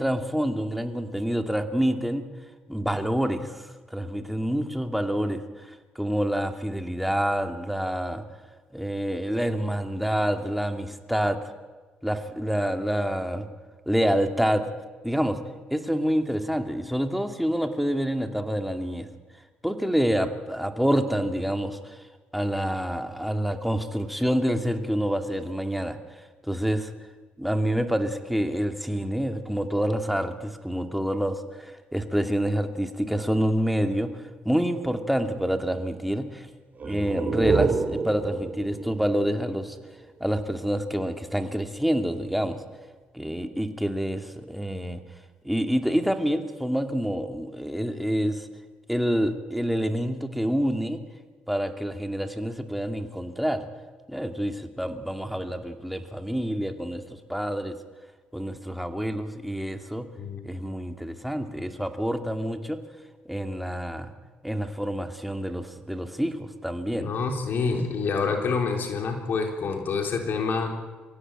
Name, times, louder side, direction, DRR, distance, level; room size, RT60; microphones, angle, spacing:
voice 1, 0.0-2.2 2.7-8.2 8.7-11.4 12.0-13.5 13.9-14.7 15.0-15.4 15.7-19.1 19.6-22.0 22.3-26.0 26.4-26.9 27.4-36.5 36.8-39.8 40.2-42.6 43.1-45.0 45.4-48.5 48.9-51.0 51.5-53.7 54.1-57.7 58.3-60.1 60.4-62.8 63.3-64.1 64.4-67.1, equal, ahead, 6 dB, 2.5 m, -27 dB
sound 1, 36.7-40.3, right 5 dB, 45° right, 2.0 m, -29 dB
voice 2, 67.0-70.7, left 4 dB, 60° left, 4 dB, 3.7 m, -27 dB
23.5 x 16.5 x 9.0 m, 1.3 s
supercardioid pair, 60°, 4 cm